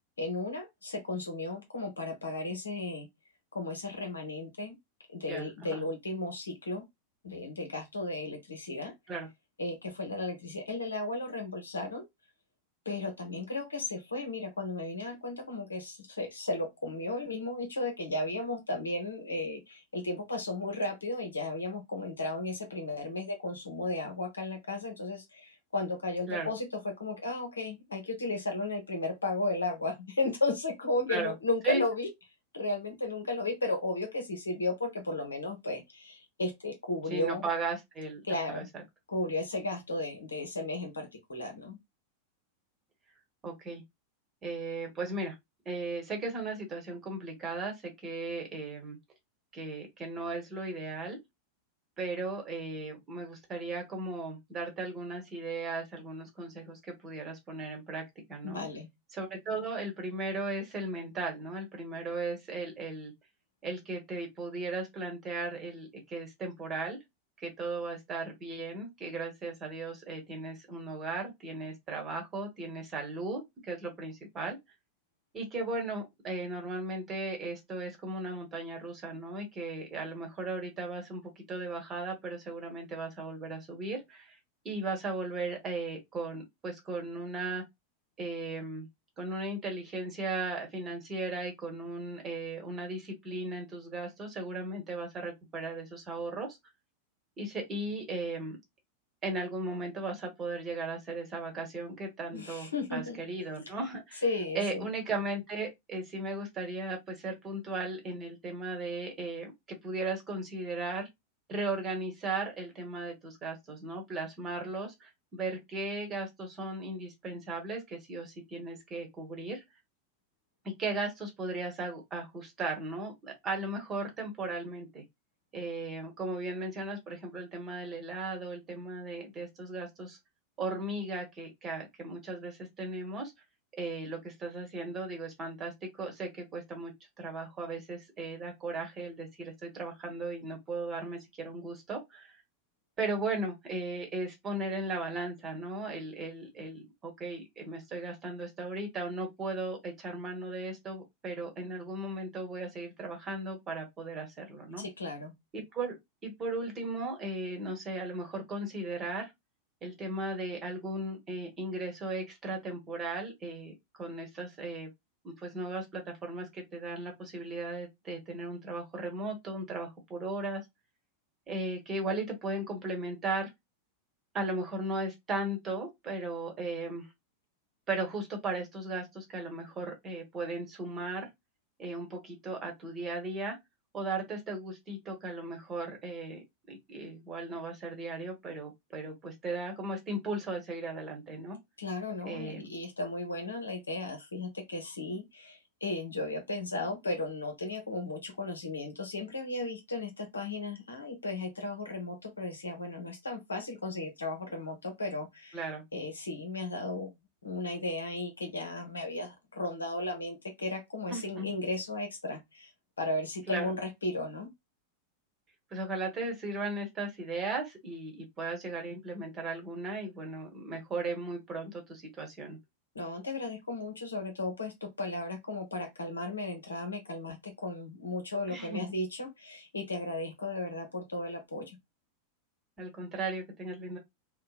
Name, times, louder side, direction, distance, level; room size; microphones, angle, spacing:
voice 1, 0.2-3.1 3.5-4.8 5.1-6.8 7.2-8.9 9.6-12.0 12.9-32.1 32.5-37.4 38.3-38.7 39.1-41.8 58.4-58.9 102.3-103.2 104.2-104.8 154.8-155.3 191.8-205.6 205.9-207.1 207.4-212.7 213.0-214.5 222.9-231.8, left 2 dB, 75° left, 0.7 m, -35 dB
voice 2, 5.3-5.8 9.1-9.3 26.3-26.5 31.1-31.3 31.6-31.8 37.1-38.2 38.5-38.6 43.4-43.8 44.4-45.4 45.6-49.0 49.5-51.2 52.0-58.0 58.3-58.6 59.1-63.1 63.6-67.0 67.4-74.6 75.3-84.4 84.6-87.6 88.2-88.9 89.2-96.5 97.4-98.6 99.2-104.2 104.5-111.1 111.5-119.6 120.6-125.0 125.5-130.2 130.6-133.3 133.8-136.9 137.2-142.4 143.0-154.8 155.5-156.0 156.2-159.3 159.8-164.9 165.2-170.6 171.5-173.5 174.3-177.1 177.9-181.3 181.8-183.6 183.9-191.6 192.2-192.7 205.5-205.8 211.1-211.5 213.5-213.7 215.7-222.6 228.5-228.8 232.8-234.0, right 2 dB, 25° right, 1.0 m, -36 dB
2.8 x 2.0 x 2.3 m
figure-of-eight pair, 90°, 0 cm